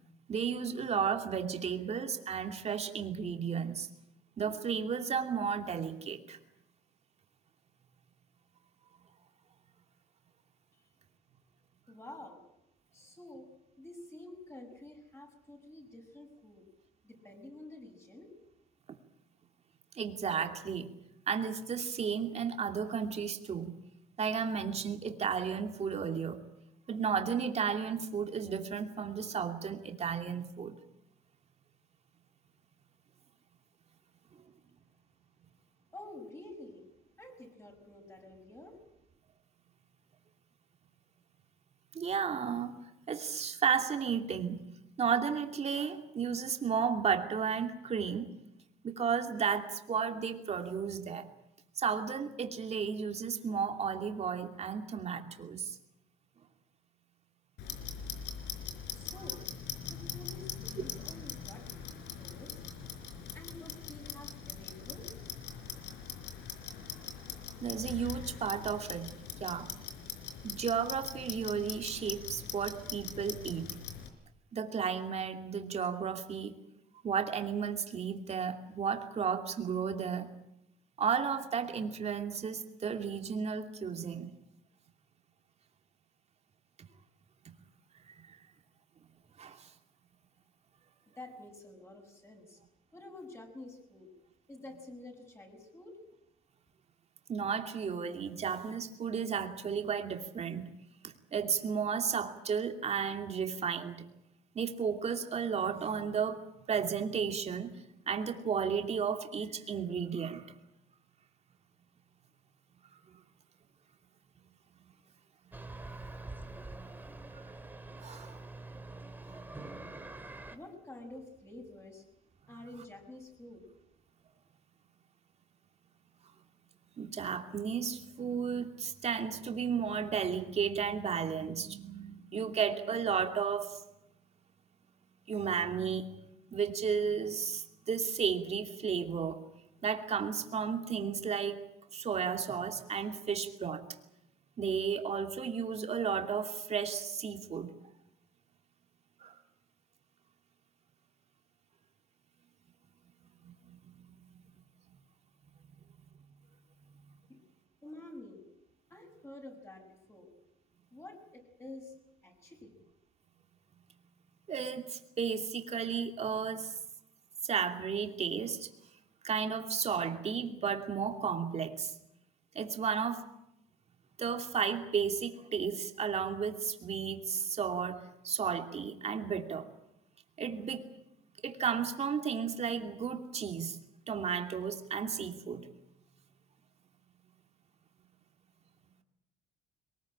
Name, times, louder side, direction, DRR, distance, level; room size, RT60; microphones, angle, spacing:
voice 1, 0.3-3.9 4.4-6.4 18.9-19.0 19.9-20.9 21.3-23.7 24.2-26.4 26.9-30.8 41.9-42.7 43.1-44.7 45.0-48.3 48.8-51.3 51.8-55.8 67.6-69.1 69.4-69.7 70.4-73.7 74.5-76.6 77.0-80.3 81.0-84.3 88.2-88.4 89.4-89.7 97.3-100.7 101.0-104.0 104.5-106.4 106.7-107.8 108.1-110.6 113.1-113.2 114.7-114.9 115.5-115.6 118.0-118.4 127.0-133.8 135.3-136.1 136.5-139.4 139.8-141.7 141.9-143.9 144.6-147.7 149.2-149.4 153.4-154.6 156.1-156.3 156.9-157.2 164.5-166.7 167.4-168.7 169.2-171.9 172.5-173.3 174.2-179.7 180.4-180.8 181.4-183.8 184.1-185.7, right 6 dB, 40° right, 5 dB, 2.7 m, -33 dB
voice 2, 11.9-12.4 12.9-13.5 13.8-16.6 17.0-18.3 35.9-36.9 37.2-38.8 58.9-59.5 59.9-61.7 61.9-62.6 63.3-65.1 91.1-92.6 92.9-94.1 94.5-96.0 120.5-122.0 122.5-123.7 157.3-157.4 157.8-158.5 158.9-160.3 160.9-161.9 162.2-162.7, left 2 dB, 15° left, 4 dB, 6.8 m, -49 dB
Clock, 57.6-74.1, left 8 dB, 80° left, 4.4 m, -42 dB
sound 1, 115.5-120.6, right 2 dB, 10° right, 2.2 m, -45 dB
22.5 x 20.5 x 8.8 m, 0.83 s
cardioid pair, 110°, 17 cm